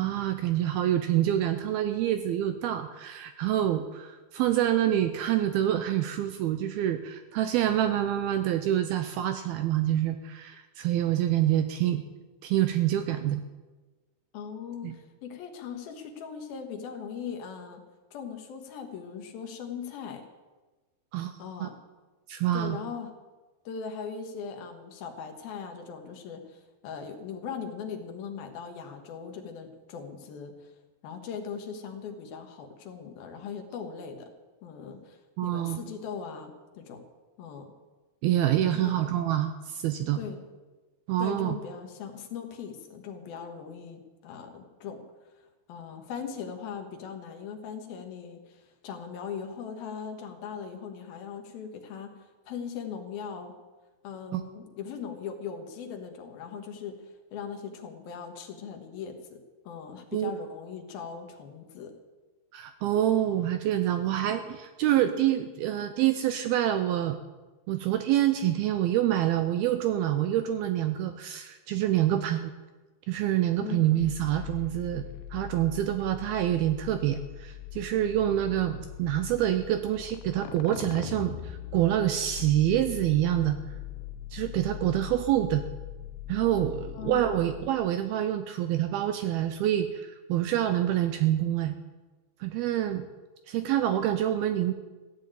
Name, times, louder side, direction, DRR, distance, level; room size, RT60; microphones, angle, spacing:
voice 1, 0.0-12.0 12.4-13.4 14.8-14.9 21.1-21.3 21.6-21.7 22.3-22.8 35.4-35.8 38.2-40.2 41.1-41.6 54.3-54.4 60.1-60.3 62.5-67.2 67.7-72.5 73.1-75.0 75.3-83.6 84.3-85.6 86.3-91.8 92.4-93.1 93.5-94.7, right 12 dB, 85° right, 9 dB, 2.3 m, -26 dB
voice 2, 14.3-17.8 18.1-20.3 21.4-21.7 22.5-23.1 23.6-30.7 31.0-34.3 34.6-37.0 37.4-37.7 38.6-39.1 40.1-40.4 41.2-52.1 52.5-53.5 54.0-61.9 73.6-73.8 86.9-87.3, left 6 dB, 65° left, 5 dB, 3.1 m, -39 dB
sound 1, 74.0-87.7, left 13 dB, 80° left, 2.9 m, -41 dB
15.5 x 9.6 x 8.9 m, 1.2 s
omnidirectional pair, 5.1 m